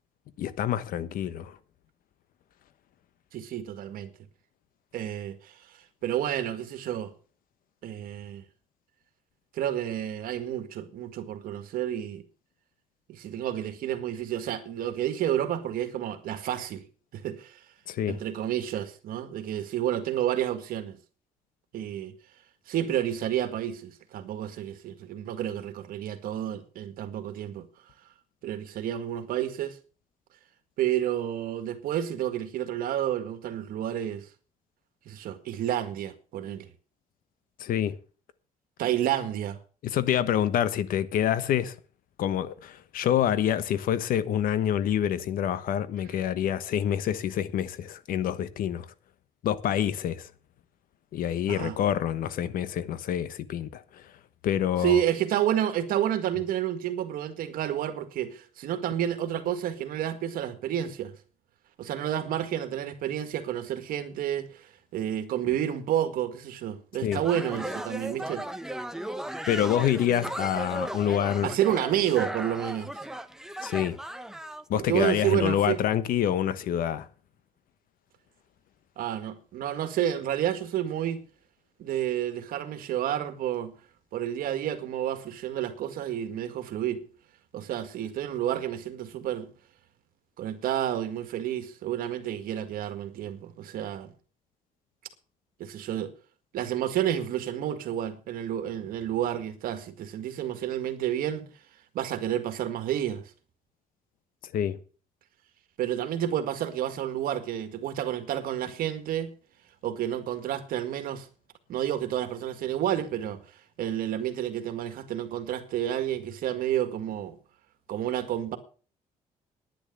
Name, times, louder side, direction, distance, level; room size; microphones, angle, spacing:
voice 1, 0.4-1.6 17.9-18.2 37.6-38.0 39.8-41.8 42.2-48.9 49.4-50.3 51.1-54.0 54.4-55.0 67.0-67.2 69.5-71.5 73.6-74.0 74.7-77.1 104.5-104.8, left 10 dB, 75° left, 1.2 m, -27 dB
voice 2, 3.3-4.1 4.9-5.5 6.0-7.1 7.8-8.4 9.5-12.2 13.1-16.8 17.1-17.6 18.1-21.0 21.7-22.1 22.7-27.7 28.4-29.8 30.8-34.3 35.1-36.7 38.8-39.6 51.5-51.8 54.8-61.1 61.8-68.5 71.4-72.9 74.7-75.8 79.0-81.2 81.8-83.7 84.1-87.0 87.5-89.5 90.4-94.1 95.6-96.1 96.5-101.5 101.9-103.2 105.8-109.3 109.8-111.3 111.7-113.4 113.8-117.4 117.9-118.6, right 11 dB, 80° right, 1.9 m, -30 dB
sound 1, 67.1-74.6, right 1 dB, 5° right, 1.1 m, -36 dB
10.5 x 10.0 x 6.9 m
cardioid pair, 110°, 15 cm